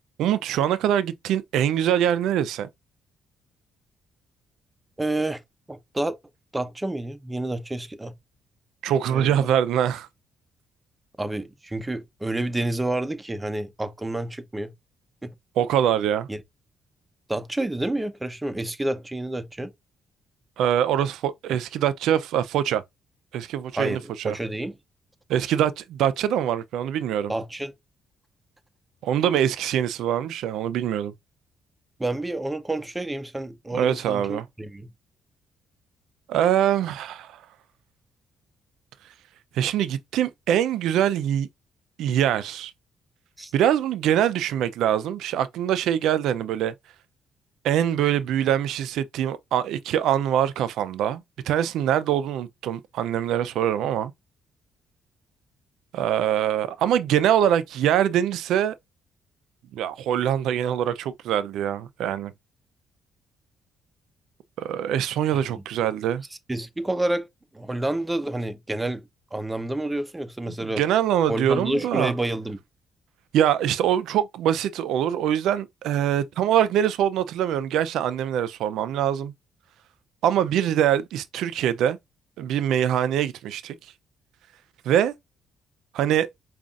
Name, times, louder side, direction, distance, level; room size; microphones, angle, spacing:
voice 1, 0.2-2.7 8.8-10.1 15.6-16.3 20.6-22.8 23.3-24.4 25.3-27.3 29.0-31.1 33.7-34.5 36.3-37.4 39.5-41.5 42.0-42.7 43.5-46.7 47.6-54.1 55.9-58.7 59.7-62.3 64.6-66.2 70.8-72.1 73.3-79.3 80.2-82.0 82.4-83.8 84.8-85.1 85.9-86.3, right 10 dB, 85° right, 0.4 m, -23 dB
voice 2, 5.0-5.4 5.7-6.1 6.5-8.1 9.1-9.5 11.2-14.7 15.2-15.3 16.3-16.4 17.3-19.7 23.7-24.0 24.2-24.7 27.3-27.7 32.0-34.9 43.4-43.5 65.3-65.4 66.5-67.3 67.5-69.0 69.3-70.8 71.3-72.6, right 1 dB, 15° right, 0.6 m, -29 dB
5.1 x 2.4 x 2.4 m
cardioid pair, 90°, 0 cm